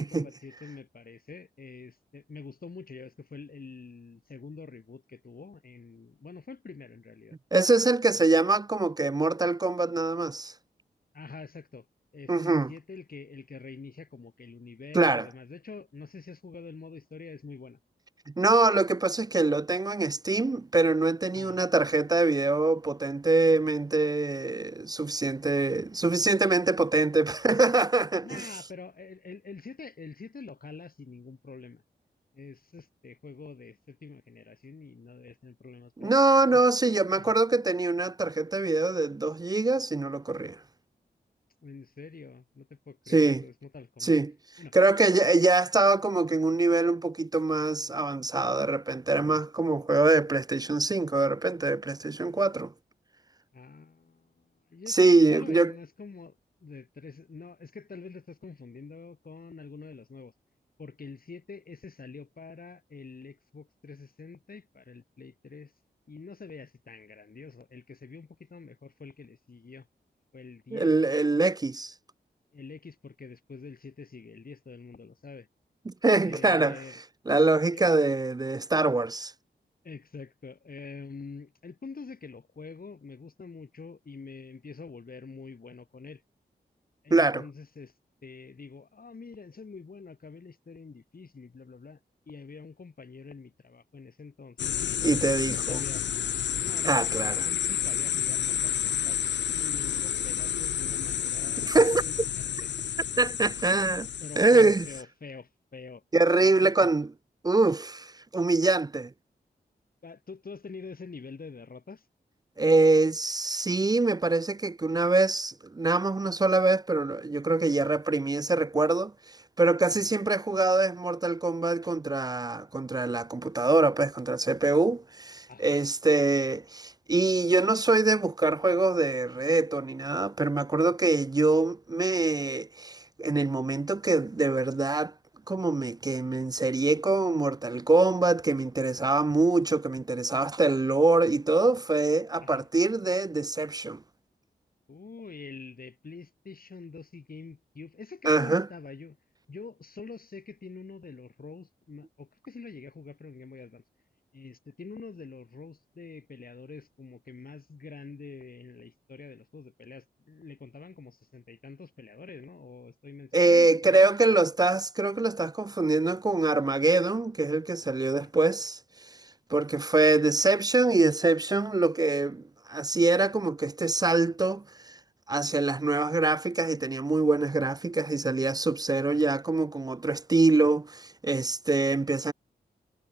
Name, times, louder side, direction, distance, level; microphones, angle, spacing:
voice 1, 0.0-7.4 8.1-8.2 11.1-11.9 12.1-17.8 21.3-21.6 28.2-31.8 32.3-36.1 36.5-37.3 41.6-44.2 44.6-44.8 53.5-60.3 60.8-65.7 66.1-69.9 70.3-70.9 72.5-75.5 76.2-77.0 77.7-77.8 79.8-86.2 87.0-87.9 88.2-92.0 92.3-94.8 95.2-96.1 96.6-99.2 99.5-102.8 104.2-106.0 106.4-106.9 110.0-112.1 119.9-120.1 125.5-125.7 142.4-142.7 144.9-149.2 149.5-153.8 154.3-164.0 164.3-164.4 168.1-168.3 179.1-179.2, left 4 dB, 55° left, 3.6 m, -46 dB
voice 2, 7.5-10.5 12.3-12.7 14.9-15.3 18.4-28.4 36.0-40.6 43.1-43.4 44.0-44.3 44.7-52.7 54.9-55.7 70.7-71.9 75.9-76.8 77.3-79.3 87.1-87.4 95.0-95.8 96.8-97.5 101.7-102.0 103.2-104.1 104.4-104.9 106.1-107.1 107.4-109.1 112.6-135.1 135.5-144.0 148.2-148.7 163.3-168.8 169.5-175.0 175.3-182.3, right 3 dB, 20° right, 0.4 m, -24 dB
sound 1, 94.6-105.0, left 9 dB, 80° left, 0.6 m, -30 dB
cardioid pair, 50°, 18 cm